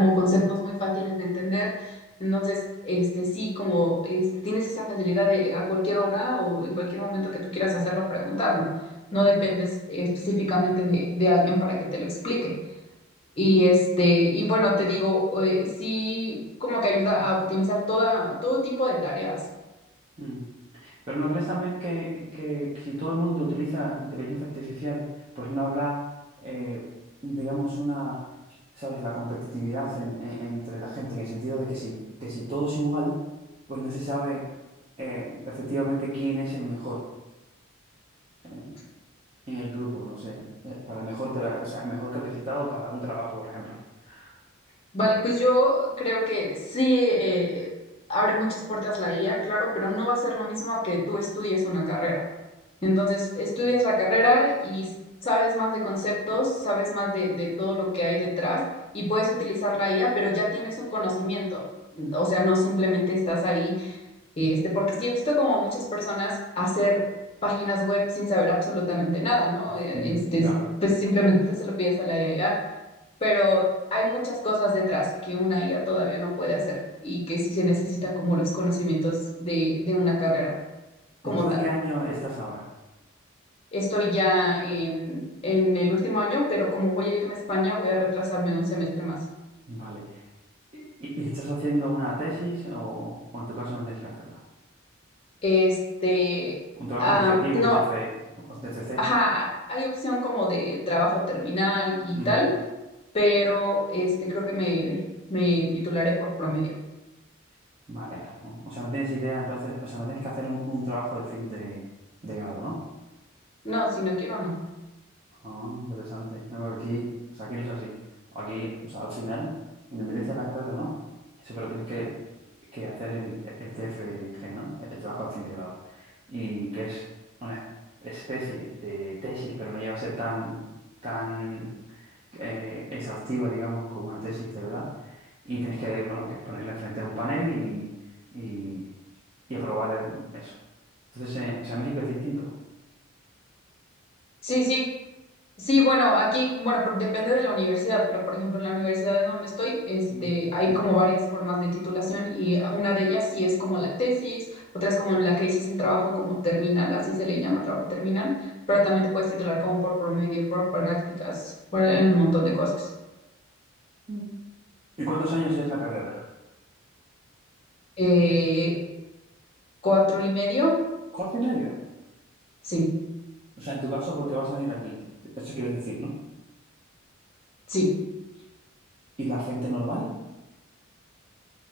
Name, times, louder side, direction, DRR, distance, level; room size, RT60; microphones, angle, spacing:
voice 1, 0.0-8.7 9.1-12.5 13.4-19.4 44.9-47.7 48.1-52.2 52.8-54.9 55.2-58.6 58.9-61.6 61.9-64.0 64.4-67.0 67.4-70.5 70.8-72.5 73.2-73.6 73.9-76.8 77.0-80.5 81.2-81.6 83.7-89.2 95.4-95.8 96.0-96.5 97.0-97.8 99.0-102.5 103.1-105.0 105.3-106.7 113.6-114.5 144.4-144.9 145.6-158.3 158.7-162.9 168.0-168.8 169.8-170.7 172.6-172.9 177.7-177.9, left 1 dB, 30° left, -3 dB, 0.6 m, -25 dB
voice 2, 20.8-25.0 25.4-26.0 26.4-26.8 27.2-28.2 28.7-33.2 33.7-34.4 35.0-37.0 38.4-38.8 39.5-43.8 44.0-44.3 69.9-70.7 81.2-82.6 89.7-90.2 90.7-94.4 96.8-98.1 98.5-99.0 102.1-102.4 107.9-111.8 112.2-112.8 115.4-117.9 118.3-119.5 119.9-120.9 121.4-122.2 122.7-127.1 127.4-127.6 128.0-130.6 131.0-137.9 138.3-138.8 139.5-140.6 141.1-142.5 150.1-150.2 164.1-164.2 165.0-166.2 171.1-171.8 173.6-175.1 175.4-176.2 179.2-180.1, right 1 dB, 30° right, -8 dB, 0.4 m, -32 dB
2.4 x 2.0 x 3.0 m, 1.0 s
head